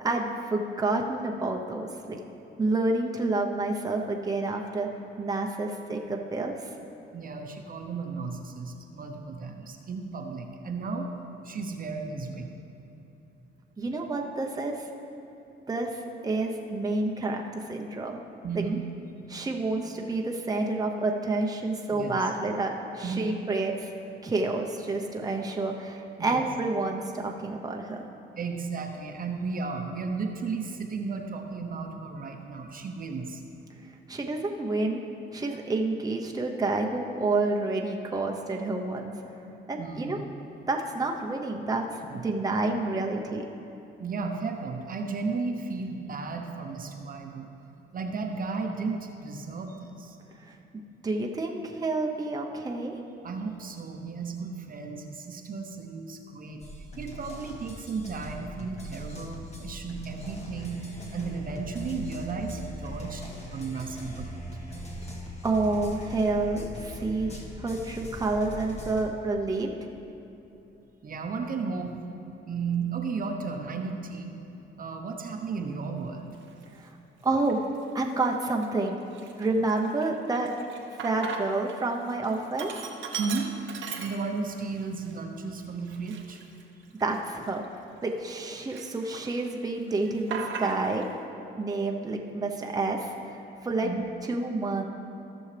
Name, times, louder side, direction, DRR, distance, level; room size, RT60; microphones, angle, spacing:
voice 1, 0.0-2.2 2.6-4.9 5.2-6.7 13.8-14.9 15.7-18.2 18.5-18.6 19.3-23.9 24.2-28.1 33.8-35.0 35.3-39.1 39.7-40.2 40.6-43.4 50.4-50.6 51.0-52.9 65.4-69.7 76.7-77.0 77.2-77.6 77.9-79.0 79.4-80.5 81.0-82.9 87.0-87.6 88.0-91.0 91.6-93.9 94.2-94.9, right 2 dB, 20° right, 1 dB, 0.8 m, -29 dB
voice 2, 7.1-11.1 11.4-12.5 18.4-18.8 21.9-22.2 23.0-23.3 26.2-26.4 28.4-33.4 39.8-40.3 42.1-42.2 44.0-47.5 47.9-50.2 53.2-56.6 57.0-64.3 71.0-72.0 72.5-74.4 74.8-76.3 83.2-83.5 84.0-86.4 93.8-94.0, right 4 dB, 45° right, 3 dB, 0.9 m, -34 dB
sound 1, 56.6-69.0, equal, 35° left, 1.6 m, -40 dB
Sink (filling or washing), 76.5-76.6 77.3-77.8 78.2-78.3 78.6-81.8 82.1-84.6 85.1-85.2 85.8-88.4 88.7-89.5 89.7-91.1, right 6 dB, 70° right, 0.9 m, -38 dB
15.5 x 6.3 x 3.3 m, 3.0 s
cardioid pair, 90°, 20 cm